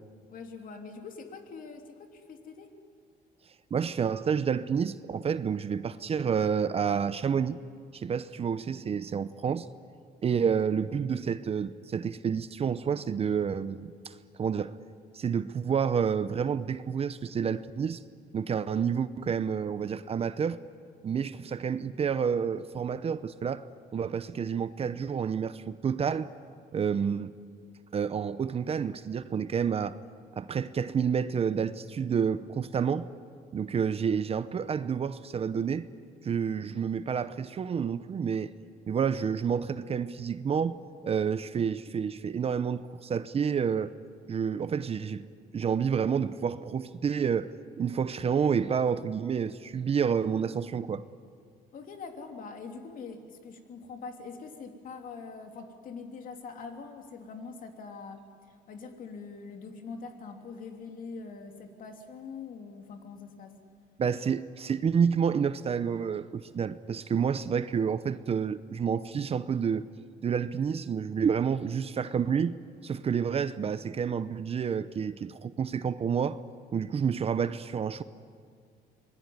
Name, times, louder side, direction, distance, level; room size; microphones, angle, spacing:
voice 1, 0.3-2.7 51.7-63.6, left 4 dB, 55° left, 3.1 m, -43 dB
voice 2, 3.7-7.6 7.9-9.7 10.2-14.8 15.1-18.0 18.3-20.6 21.0-23.7 23.9-26.3 26.7-27.3 27.9-30.0 30.4-33.1 33.5-35.9 36.2-38.5 38.9-40.8 41.0-43.9 44.3-45.2 45.5-47.5 47.8-51.0 64.0-69.8 70.2-72.6 72.8-76.4 76.7-78.0, right 7 dB, 35° right, 0.8 m, -29 dB
25.5 x 21.0 x 9.7 m
cardioid pair, 110°, 17 cm